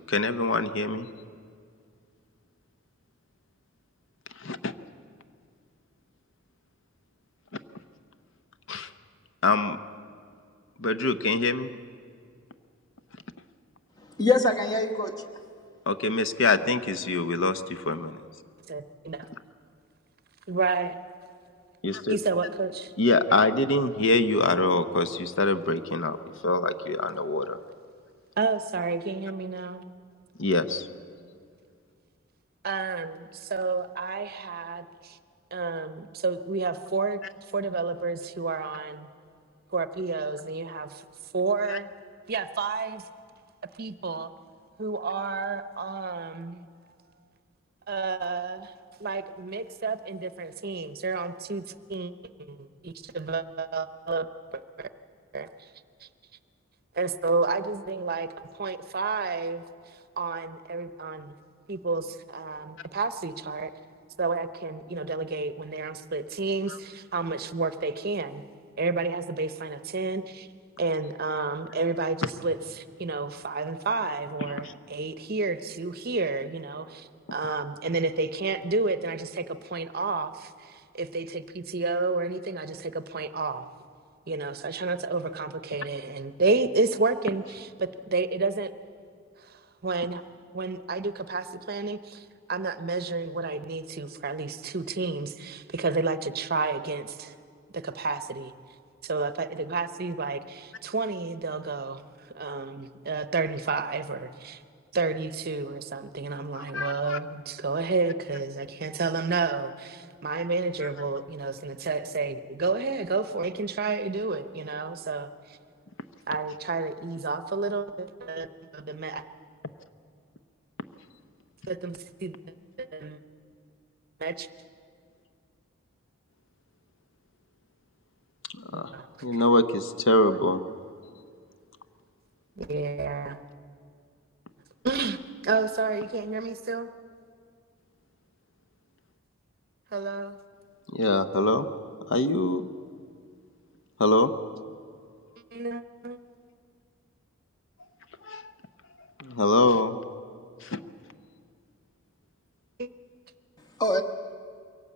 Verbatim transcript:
Can everyone hear me? Um, Badru, can you hear me? Yes, I can hear you, Coach. Okay, Miss K, I think it's you. We lost you for a minute. Right. You, still... you said what, Coach? Yeah, I didn't hear you at all because you started breaking up. It felt like you're underwater. Oh, sorry. Can you hear me now? Yes. Um. So I had. Um. So we have four four developers who are on, who are P Os, and you have four. Yeah, five people who are um. Uh. like mixed up in different teams. They're on two teams, each developer. And so I just think like a point five on every on people's um, capacity chart, so that way I can, you know, delegate when they're on split teams how much work they can. Everybody has a baseline of ten, and um, everybody just splits, you know, five and five, or eight here, two here, you know. Um, and then if they can't do it, then I just take a point off. If they take P T O or anything, I just take a point off. You know, so I try not to overcomplicate it. And they, it's working, but they, it doesn't. When when I do capacity planning, I'm not measuring what I need to for at least two teams, because they like to try against the capacity. So if the capacity is like twenty, they'll go um, uh, thirty-five or thirty-two or something, and I'm like, well, just go ahead, because I can't tell them no. My manager will, you know, is going to say, go ahead, go for it. You can try it, do it, you know. So I try to ease off a little bit of the math. Let them see the match. Uh, your network is terrible. Yeah. Oh, sorry, you can't hear me still? Hello? Yeah, hello? Are you... Hello? No. Hello? Oh,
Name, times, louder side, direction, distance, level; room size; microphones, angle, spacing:
voice 1, 0.1-1.1 4.4-4.7 8.7-8.9 9.4-9.8 10.8-11.7 15.9-18.2 21.8-22.2 23.0-26.2 26.4-27.6 30.4-30.9 41.7-41.8 106.5-107.2 128.6-128.9 129.2-130.6 140.9-141.7 142.1-142.7 144.0-144.3 148.3-148.4 149.2-150.0 150.6-150.8, left 2 dB, 65° left, 0.8 m, -24 dB
voice 2, 14.0-15.4 153.8-154.0, left 2 dB, 20° left, 1.1 m, -24 dB
voice 3, 18.7-19.3 20.5-21.0 22.1-22.9 28.4-29.8 32.6-35.2 35.5-37.2 37.5-39.1 39.7-41.0 41.3-41.9 42.3-43.0 43.8-44.3 44.8-46.7 47.9-48.7 49.0-52.1 52.4-54.9 55.3-55.7 56.0-56.1 56.9-59.6 60.2-61.3 61.7-63.7 64.2-68.4 68.8-70.5 70.8-83.7 84.3-88.7 89.4-89.5 89.8-90.2 90.5-97.3 97.7-98.5 99.0-102.0 102.3-104.6 104.9-115.3 116.3-118.5 118.7-119.2 121.7-122.4 122.8-123.2 124.2-124.5 128.7-129.1 132.6-133.4 134.8-136.9 139.9-140.4 145.5-146.2 152.8-152.9, right 3 dB, 45° right, 0.7 m, -30 dB
23.0 x 17.5 x 8.5 m
head